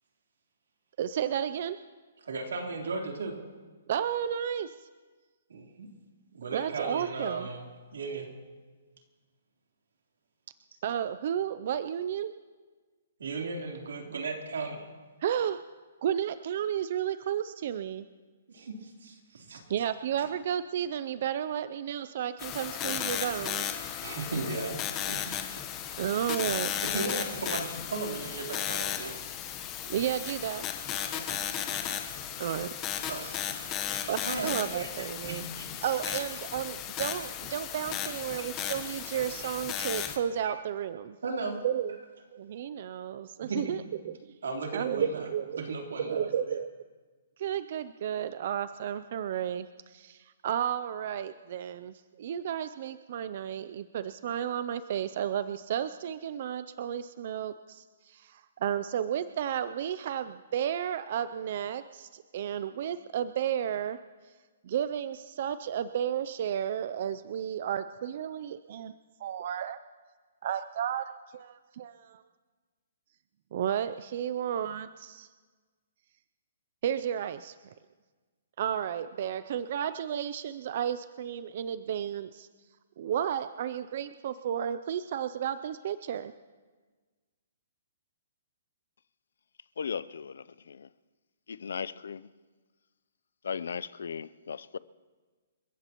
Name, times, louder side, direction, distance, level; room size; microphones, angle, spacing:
voice 1, 1.0-1.8 3.9-4.9 6.5-7.5 10.8-12.3 15.2-15.6 16.0-18.1 19.7-23.8 26.0-26.7 29.9-30.6 32.4-33.5 34.1-35.4 35.8-41.2 41.6-42.0 42.3-44.2 44.7-45.7 46.0-46.7 47.4-64.0 64.6-68.9 69.2-69.8 70.4-72.2 73.5-75.3 76.8-77.5 78.6-82.5 83.0-86.3, right 9 dB, 40° right, 0.4 m, -32 dB
voice 2, 2.2-3.4 5.5-5.9 6.3-7.6 7.9-8.3 13.2-14.9 18.5-19.6 20.2-20.3 24.0-25.4 25.9-26.1 26.8-29.2 31.1-31.4 33.1-33.8 34.2-36.2 39.8-39.9 40.4-40.5 41.2-41.6 43.4-43.8 44.4-45.3 45.6-46.3, right 3 dB, 85° right, 3.4 m, -36 dB
sound 1, 22.4-40.2, left 10 dB, 20° left, 1.0 m, -35 dB
voice 3, 89.8-90.9 91.5-92.3 93.4-94.8, left 6 dB, 75° left, 0.5 m, -37 dB
29.5 x 15.0 x 3.0 m
hypercardioid pair, 170°, 0 cm